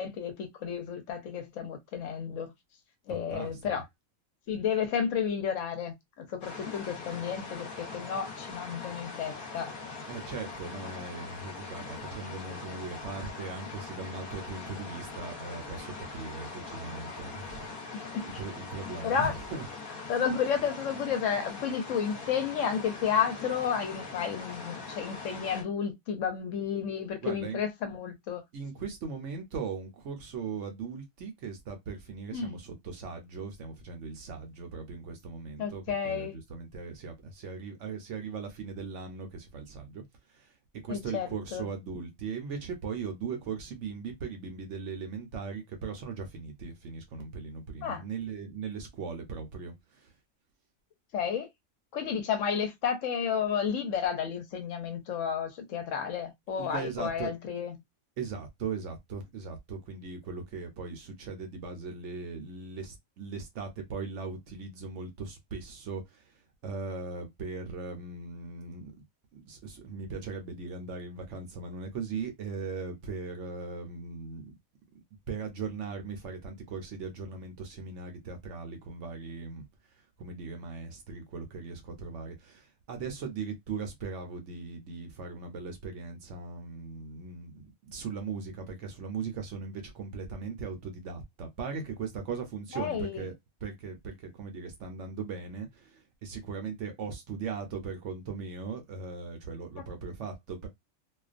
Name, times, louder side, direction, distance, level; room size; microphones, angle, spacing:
voice 1, 0.0-2.5 3.1-3.8 4.5-9.7 17.9-18.4 19.0-19.3 20.1-28.4 32.3-32.6 35.6-36.4 40.9-41.7 47.8-48.0 51.1-51.5 51.9-57.8 92.7-93.2, left 7 dB, 70° left, 0.9 m, -32 dB
voice 2, 3.1-3.5 10.1-19.6 27.2-27.6 28.5-40.0 40.3-40.5 40.8-50.1 56.6-57.3 58.2-66.2 66.6-68.9 69.3-74.5 75.3-79.6 80.2-93.3 93.6-100.7, right 5 dB, 65° right, 0.8 m, -39 dB
sound 1, 6.4-25.6, left 4 dB, 45° left, 0.9 m, -42 dB
2.4 x 2.2 x 2.4 m
omnidirectional pair, 1.5 m